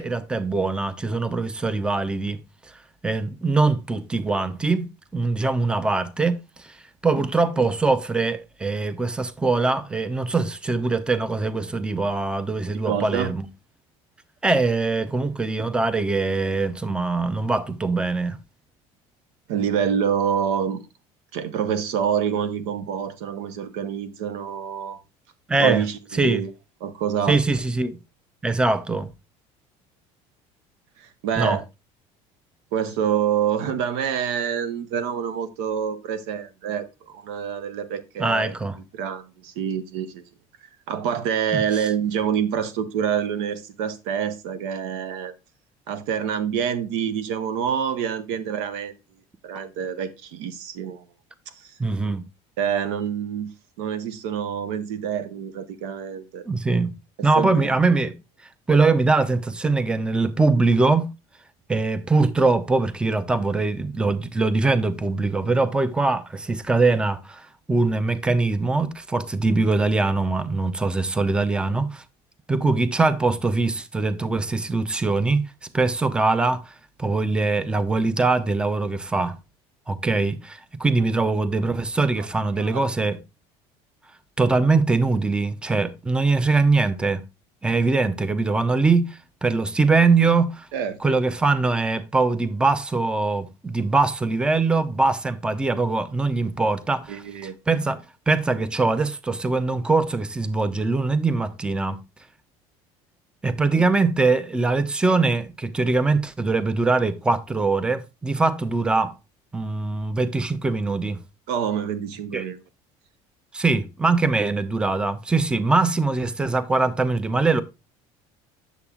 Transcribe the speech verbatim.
in realtà è buona, ci sono professori validi, eh, non tutti quanti, un- diciamo una parte. Poi purtroppo soffre eh, questa scuola, eh, non so se succede pure a te una cosa di questo tipo, a- dove sei Che tu a cosa? Palermo. È comunque di notare che insomma non va tutto bene. A livello, cioè i professori, come si comportano, come si organizzano, o Eh, dici sì, sì, sì, qualcos'altro? sì, sì, esatto. Beh, No. questo da me è un fenomeno molto presente, ecco, una delle Ah, pecche ecco. più grandi, sì, sì, sì, sì. A parte le- diciamo, l'infrastruttura dell'università stessa che alterna ambienti, diciamo, nuovi e ambienti veramente, veramente vecchissimi. Mhm. Eh, non, non esistono mezzi termini praticamente. Sì. È No, poi mi- sempre... a me mi- quello che mi dà la sensazione è che nel pubblico, eh, purtroppo, perché in realtà vorrei, lo, lo difendo il pubblico, però poi qua si scatena un meccanismo, che forse è tipico italiano, ma non so se è solo italiano, per cui chi ha il posto fisso dentro queste istituzioni spesso cala proprio il- la qualità del lavoro che fa, ok? E quindi mi trovo con dei professori che fanno delle cose totalmente inutili, cioè non gliene frega niente, è evidente, capito? Vanno lì per lo stipendio, Certo. quello che fanno è proprio di basso, di basso livello, bassa empatia, proprio non gli importa. Sì. Pensa, pensa che c'ho, adesso sto seguendo un corso che si svolge il lunedì mattina. E praticamente la lezione, che teoricamente dovrebbe durare quattro ore, di fatto dura mm, venticinque minuti. Come venticinque minuti? Sì, ma anche meno è durata. Sì, sì, massimo si è estesa a quaranta minuti, ma lei lo,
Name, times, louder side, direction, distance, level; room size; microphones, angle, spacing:
voice 1, 0.0-2.4 3.0-6.8 7.0-13.4 14.4-18.4 25.5-25.8 26.2-26.4 27.3-28.0 28.4-29.1 31.4-31.6 38.2-38.8 51.8-52.2 56.5-56.9 57.2-58.2 58.7-61.1 61.7-72.0 72.5-75.5 75.7-76.7 77.0-79.4 79.9-83.2 84.4-87.2 87.6-90.7 91.0-102.0 103.4-109.1 109.5-111.2 112.3-112.5 113.5-117.6, right 3 dB, 5° right, 0.5 m, -22 dB
voice 2, 12.8-13.3 19.5-20.8 21.3-25.0 25.6-26.5 26.8-27.4 31.0-31.6 32.7-38.6 38.9-40.2 40.9-45.3 45.9-48.9 49.4-51.0 51.5-51.8 52.6-56.5 57.2-57.7 82.2-82.3 82.6-82.8 90.7-91.0 97.1-97.6 103.8-103.9 111.5-112.6, right 8 dB, 90° right, 0.8 m, -27 dB
8.4 x 6.9 x 2.3 m
cardioid pair, 125°, 13 cm